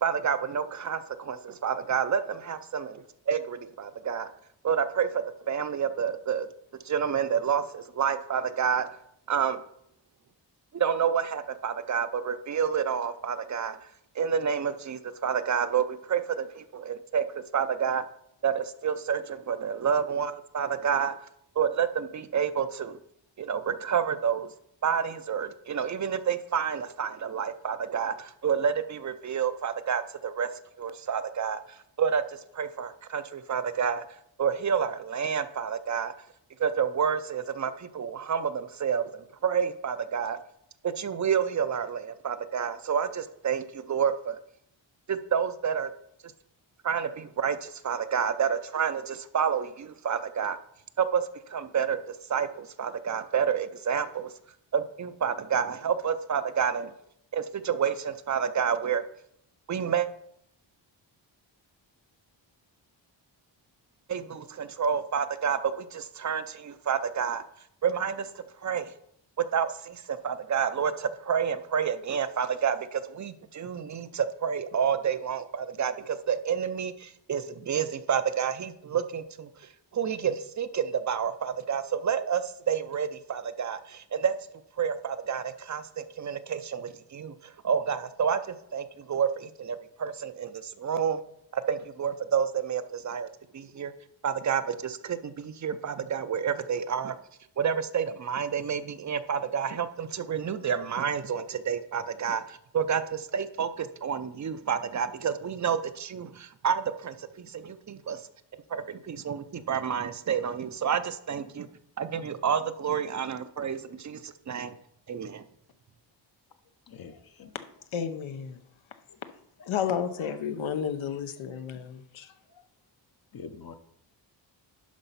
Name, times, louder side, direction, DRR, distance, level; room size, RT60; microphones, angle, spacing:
voice 1, 0.0-4.3 4.6-6.5 6.8-8.9 9.3-9.6 10.7-13.8 14.2-18.0 18.4-21.2 21.6-23.0 23.4-24.5 24.8-30.5 30.8-34.0 34.4-36.1 36.6-40.4 40.8-44.4 45.1-45.9 46.8-50.6 51.0-54.3 54.7-56.9 57.3-59.0 59.7-60.1 64.1-67.4 67.8-68.9 69.4-84.4 84.8-91.2 91.5-93.9 94.2-97.1 97.6-108.2 108.5-111.7 112.0-114.7 115.1-115.4, right 7 dB, 40° right, 13 dB, 0.5 m, -29 dB
voice 2, 116.9-117.5 119.1-119.2 119.6-119.7 120.2-120.3 122.5-122.6 123.3-123.7, left 5 dB, 50° left, 8 dB, 0.7 m, -46 dB
voice 3, 117.9-118.6 119.7-122.3, left 8 dB, 85° left, 9 dB, 0.8 m, -31 dB
11.5 x 4.0 x 5.5 m, 0.74 s
wide cardioid pair, 125°, 46 cm